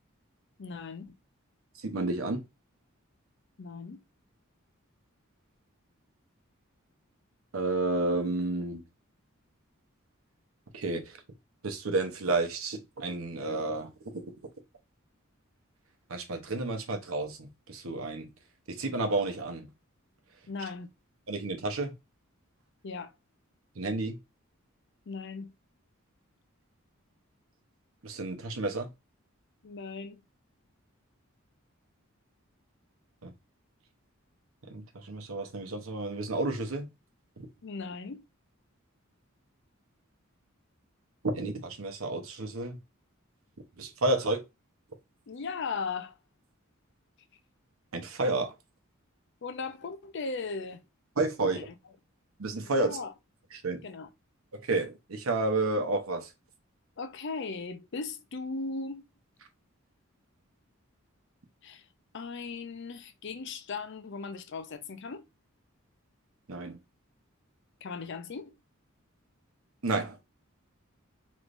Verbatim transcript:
Nein, Sieht man dich an? nein, Ähm, okay. Bist du denn vielleicht ein, äh, manchmal drinnen, manchmal draußen? Bist du ein, dich zieht man aber auch nicht an. nein, Nicht in die Tasche? ja, Ein Handy? nein, Bist du ein Taschenmesser? nein, Ja, ein Taschenmesser, was nehme ich sonst noch? Ein bisschen Autoschlüssel? nein, Handy, Taschenmesser, Autoschlüssel. Bist du ein Feuerzeug? ja, Ein Feuer. hundert Punkte. Feu, feu. Bist ein Feuerzeug. Ja, Schön. genau. Okay, ich habe auch was. Okay, bist du ein Gegenstand, wo man sich draufsetzen kann? Nein. Kann man dich anziehen? Nein.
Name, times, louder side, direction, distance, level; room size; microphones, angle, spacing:
voice 1, 0.6-1.1 3.6-4.0 20.5-20.9 22.8-23.1 25.1-25.5 29.6-30.2 37.6-38.2 45.3-46.2 49.4-50.8 51.5-51.7 52.6-53.1 53.8-54.1 57.0-59.1 61.6-61.8 62.1-65.2 67.8-68.6, left 4 dB, 60° left, 0.5 m, -38 dB
voice 2, 1.8-2.4 7.5-8.8 10.7-11.2 11.6-14.3 16.1-18.3 18.7-19.7 21.3-21.9 23.8-24.2 28.0-28.9 33.2-33.3 34.7-36.9 37.4-37.5 41.3-42.8 43.8-44.4 47.9-48.5 51.2-51.7 52.4-53.0 53.5-53.9 54.5-56.3 66.5-66.8 69.8-70.2, right 2 dB, 80° right, 0.8 m, -31 dB
3.2 x 3.1 x 2.5 m
head